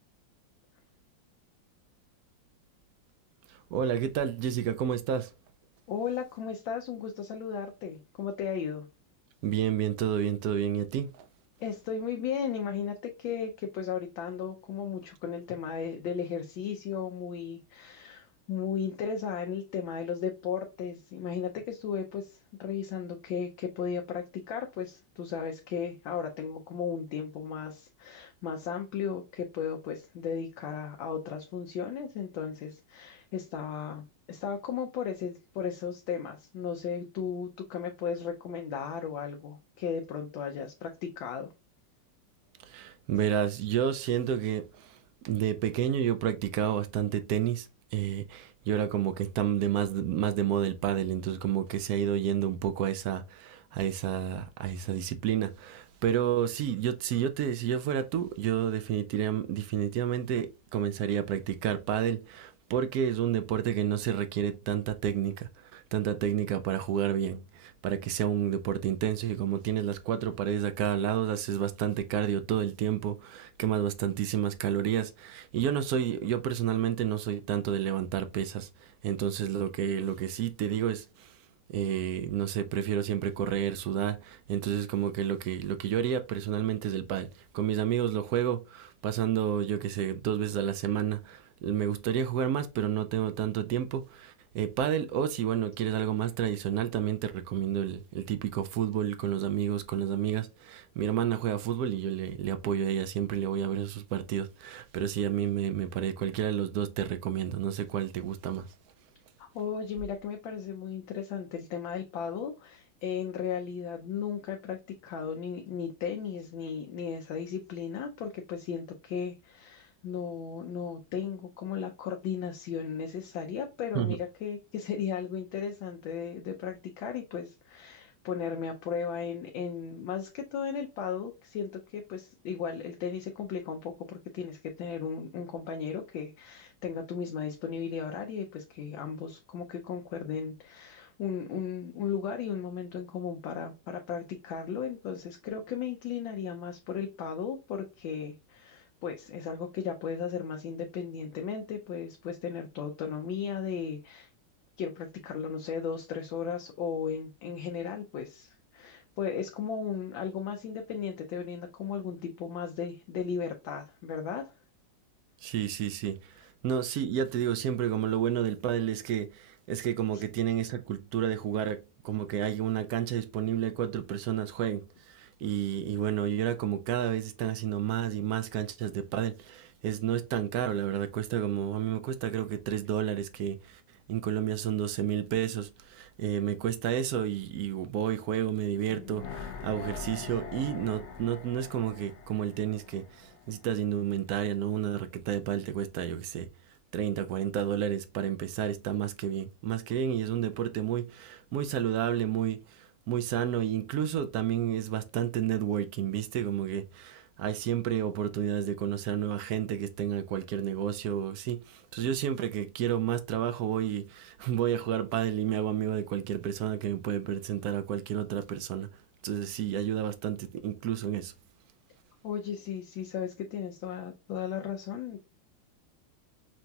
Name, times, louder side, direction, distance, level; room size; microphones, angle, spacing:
voice 1, 3.5-5.3 9.4-11.2 42.7-45.0 45.2-81.4 81.7-108.7 123.9-124.2 165.4-183.8 184.1-196.5 196.9-218.9 219.2-221.3, right 10 dB, 75° right, 0.8 m, -30 dB
voice 2, 5.9-8.9 11.6-41.5 109.4-154.3 154.8-164.5 170.1-170.2 222.2-225.2, left 7 dB, 80° left, 1.4 m, -35 dB
sound 1, 188.9-194.0 194.3-194.4, left 5 dB, 65° left, 0.6 m, -43 dB
5.9 x 2.3 x 2.7 m
omnidirectional pair, 2.1 m